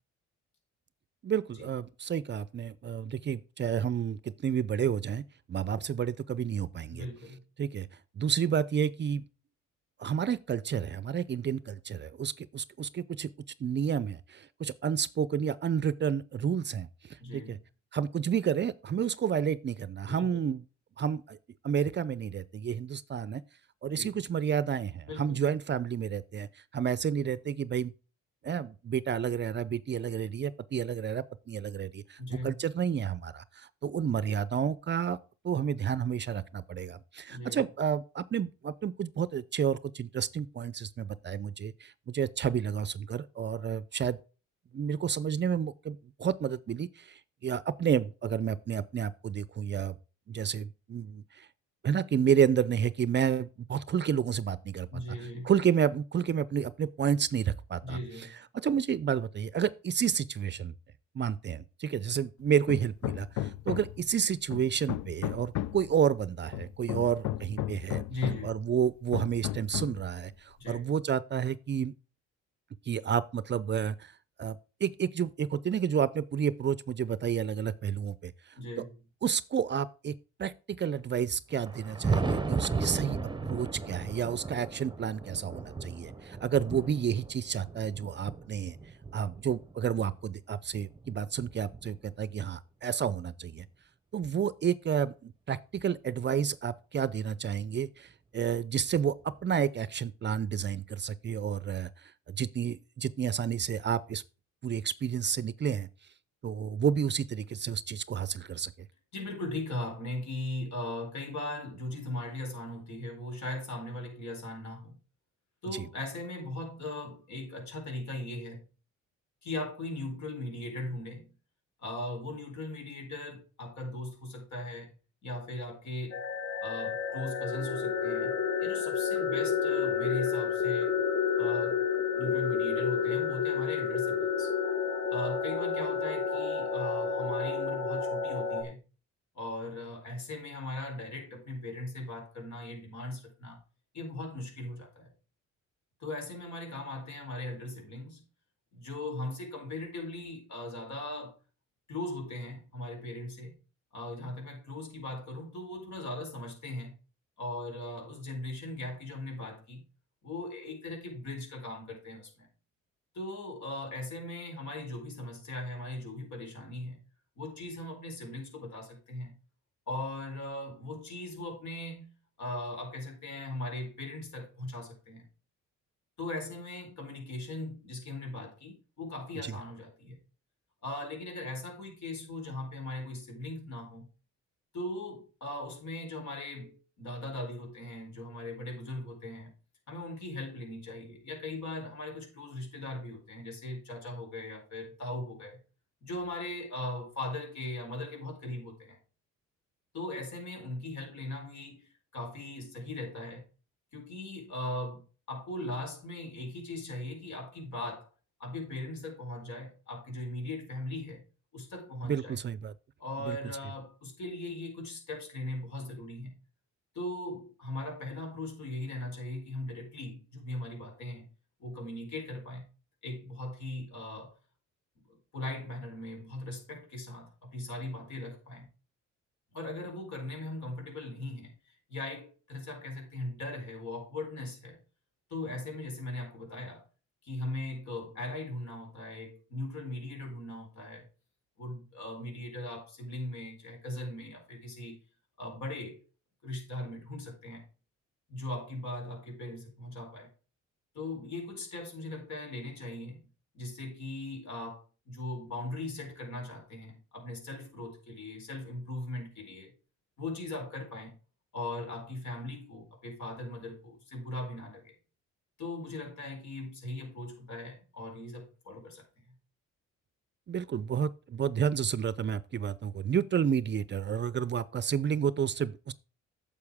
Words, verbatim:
बिल्कुल जी। अ, सही कहा आपने। अ, देखिए चाहे हम कितने भी बड़े हो जाएँ, माँ-बाप से बड़े तो कभी नहीं हो पाएँगे, बिल्कुल। ठीक है? दूसरी बात ये है कि हमारा एक कल्चर है, हमारा एक इंडियन कल्चर है, उसके उसके उसके कुछ कुछ नियम हैं, कुछ अनस्पोकन या अनरिटन रूल्स हैं, जी। ठीक है? हम कुछ भी करें, हमें उसको वायलेट नहीं करना। हम बिल्कुल, हम अ, अमेरिका में नहीं रहते, ये हिंदुस्तान है और इसकी कुछ मर्यादाएँ हैं। हम बिल्कुल, जॉइंट फैमिली में रहते हैं, हम ऐसे नहीं रहते कि भई हैं, बेटा अलग रह रहा है, बेटी अलग रह रही है, पति अलग रह रहा है, पत्नी अलग रह रही है, वो जी, कल्चर नहीं है हमारा। तो उन मर्यादाओं का तो हमें ध्यान हमेशा रखना पड़ेगा। जी, अच्छा अ, आपने आपने कुछ बहुत अच्छे और कुछ इंटरेस्टिंग पॉइंट्स इसमें बताए मुझे, मुझे अच्छा भी लगा सुनकर और अ, शायद मेरे को समझने में मु क बहुत मदद मिली या अपने अगर मैं अपने अपने आप को देखूँ या जैसे उम, है ना कि मेरे अंदर नहीं है कि मैं बहुत खुल के लोगों से बात नहीं कर पाता। जी, जी। खुल के मैं अप खुल के मैं अपने अपने पॉइंट्स नहीं रख पाता। जी, जी। अच्छा मुझे एक बात बताइए अगर इसी सिचुएशन पे मानते हैं, ठीक है? जैसे मेरे को ही हेल्प मिला, तो अगर इसी सिचुएशन पे और कोई और बंदा है, कोई और कहीं पे है जी, जी। और वो वो हमें इस टाइम सुन रहा है और जी, वो चाहता है कि कि आप मतलब अ अ, एक एक जो एक होती है ना कि जो आपने पूरी अप्रोच मुझे बताई अलग-अलग पहलुओं पे, जी। तो उसको आप एक प्रैक्टिकल एडवाइस क्या देना चाहेंगे कि उसकी सही अप्रोच क्या है या उसका एक्शन प्लान कैसा होना चाहिए? अगर वो भी यही चीज़ चाहता है जो आपने आप जो अगर वो आपको दे आपसे की बात सुन के आपसे कहता है कि हाँ, ऐसा होना चाहिए। तो वो एक प्रैक्टिकल एडवाइस आप क्या देना चाहेंगे अ, जिससे वो अपना एक एक्शन प्लान डिज़ाइन कर सके और अ, जितनी जितनी आसानी से आप इस पूरे एक्सपीरियंस से निकले हैं, तो वो भी उसी तरीके से उस चीज़ को हासिल कर सके? जी, बिल्कुल ठीक कहा आपने कि अ, कई बार जो चीज़ हमारे लिए आसान होती है, वो शायद सामने वाले के लिए आसान ना हो। जी, तो ऐसे में बहुत अ, एक अच्छा तरीका ये है कि आप कोई न्यूट्रल मीडिएटर ढूँढें। अ, वो न्यूट्रल मीडिएटर आपका दोस्त हो सकता है या फिर आपके अ, क्लोज़ कज़िन्स हो सकते हैं या जो सबसे बेस्ट मेरे हिसाब से अ, न्यूट्रल मीडिएटर होते हैं, वो होते हैं हमारे एल्डर सिब्लिंग्स। अ, कई बार क्या होता है कि अ, हमारी उम्र बहुत छोटी होती है और अ, ऐसे में हमारा डायरेक्ट अपने पेरेंट्स से बात करना, ये डिमांड्स रखना, ये बहुत मुश्किल हो जाता है। तो ऐसे में हमारे काम आते हैं हमारे एल्डर सिबलिंग्स, जो हमसे कंपैरेटिवली अ, ज़्यादा क्लोज़ होते हैं हमारे पेरेंट्स से। अ, जहाँ तक मैं क्लोज़ की बात करूँ, तो वो थोड़ा ज़्यादा समझते हैं और अ, उस जनरेशन गैप की जो हमने बात की, वो ए एक तरह की ब्रिज का काम करते हैं उसमें। तो अ, ऐसे में हमारी जो भी समस्या है, हमारी जो भी परेशानी है, वो चीज़ हम अपने सिबलिंग्स को बता सकते हैं और अ, वो चीज़ वो अपने अ, आप कह सकते हैं हमारे पेरेंट्स तक पहुँचा सकते हैं। तो ऐसे में कम्युनिकेशन जिसकी हमने बात की, वो काफ़ी जी, आसान हो जाती है। अ, लेकिन अगर ऐसा कोई केस हो जहाँ पे हमारे कोई सिबलिंग्स ना हो, तो अ, उसमें जो हमारे दादा-दादी होते हैं, जो हमारे बड़े बुज़ुर्ग होते हैं, हमें उनकी हेल्प लेनी चाहिए या कई बार हमारे कुछ क्लोज़ रिश्तेदार भी होते हैं, जैसे चाचा हो गए या फिर ताऊ हो गए, जो हमारे अ, फादर के या मदर के बहुत करीब होते हैं। तो ऐसे में उनकी हेल्प लेना भी काफ़ी सही रहता है क्योंकि अ, आपको लास्ट में एक ही चीज़ चाहिए कि आपकी बात आपके पेरेंट्स तक पहुँच जाए, आपकी जो इमीडिएट फैमिली है, उस तक पहुँच बिल्कुल जाए। सही बात। और बिल्कुल सही। अ, उसके लिए ये कुछ स्टेप्स लेने बहुत ज़रूरी हैं। तो हमारा पहला अप्रोच तो यही रहना चाहिए कि हम डायरेक्टली जो भी हमारी बातें हैं, वो कम्युनिकेट कर पाएँ, एक बहुत ही अ, पोलाइट मैनर में, बहुत रिस्पेक्ट के साथ अपनी सारी बातें रख पाएँ। और अगर वो करने में हम कंफर्टेबल नहीं हैं या एक तरह से आप कह सकते हैं डर है, वो ऑकवर्डनेस है, तो ऐसे में जैसे मैंने आपको बताया कि हमें एक एलाई ढूँढना होता है, एक न्यूट्रल मीडिएटर ढूँढना होता है। वो अ, मीडिएटर आप सिबलिंग में, चाहे कज़न में या फिर किसी अ, बड़े रिश्तेदार में ढूँढ सकते हैं, जो आपकी बात आपके पेरेंट्स तक पहुँचा पाए। तो ये कुछ स्टेप्स मुझे लगता है लेने चाहिए, जिससे कि आप जो बाउंड्री सेट करना चाहते हैं, अपने सेल्फ ग्रोथ के लिए, सेल्फ इम्प्रूवमेंट के लिए, वो चीज़ आप कर पाएँ और आपकी फैमिली को, आपके फादर-मदर को उससे बुरा भी ना लगे। तो मुझे लगता है कि ये सही अप्रोच होता है और ये सब फॉलो कर सकते हैं। बिल्कुल, बहुत बहुत ध्यान से सुन रहा था मैं आपकी बातों को। न्यूट्रल मीडिएटर और अगर वो आपका सिबलिंग हो तो उससे उस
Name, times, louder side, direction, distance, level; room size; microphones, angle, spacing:
voice 1, 1.2-5.2 5.5-7.0 7.6-7.9 8.2-9.2 10.0-13.3 13.6-17.2 17.5-17.6 17.9-20.6 21.0-21.4 21.6-23.4 23.8-26.5 26.7-27.9 28.4-35.2 35.4-44.2 44.7-49.9 50.3-51.5 51.8-54.9 55.4-58.3 58.5-60.7 61.2-68.0 68.4-71.9 72.9-74.1 74.4-78.3 79.2-80.1 80.4-88.8 89.1-93.6 94.1-99.2 99.4-101.9 102.3-104.2 104.6-105.9 106.4-108.7 115.7-115.8 179.4-179.5 212.0-212.7 213.3-213.4 270.5-275.9, right 8 dB, 35° right, 0.5 m, -30 dB
voice 2, 6.9-7.4 17.2-17.6 20.1-20.4 23.9-24.1 25.1-25.4 32.2-32.5 37.3-37.6 54.9-55.5 57.8-58.4 68.1-68.5 70.6-70.9 78.6-79.0 109.1-115.0 115.6-118.7 119.4-121.3 121.8-125.0 125.2-126.2 126.6-131.0 131.4-131.8 132.1-134.5 135.1-138.8 139.3-143.6 143.9-145.1 146.0-148.3 148.7-151.4 151.9-153.6 153.9-157.0 157.4-159.8 160.2-162.5 163.1-167.0 167.4-169.3 169.9-172.1 172.4-175.2 176.2-180.2 180.8-184.1 184.7-189.5 189.9-195.6 196.0-199.0 199.9-203.5 203.9-208.1 208.4-211.2 211.5-212.4 213.0-216.3 216.9-221.3 221.6-222.6 223.0-224.3 225.0-228.7 229.5-234.8 235.3-236.9 237.2-241.1 241.6-244.9 245.4-246.0 246.4-247.7 248.3-250.3 250.9-253.3 253.5-259.8 260.2-261.1 261.5-264.9 265.6-269.1, left 1 dB, 70° left, 4.2 m, -39 dB
Hammer, 62.7-64.1 64.5-65.9 66.5-68.6 69.1-70.1, left 14 dB, 90° left, 0.5 m, -34 dB
Thunder, 81.5-90.1 90.7-92.4 93.6-93.7 94.2-94.3 96.2-96.3 97.7-97.8 99.3-99.4, right 4 dB, 15° right, 0.8 m, -36 dB
sound 1, 126.1-138.6, left 6 dB, 50° left, 1.6 m, -30 dB
9.6 x 7.0 x 3.5 m
cardioid pair, 90°, 30 cm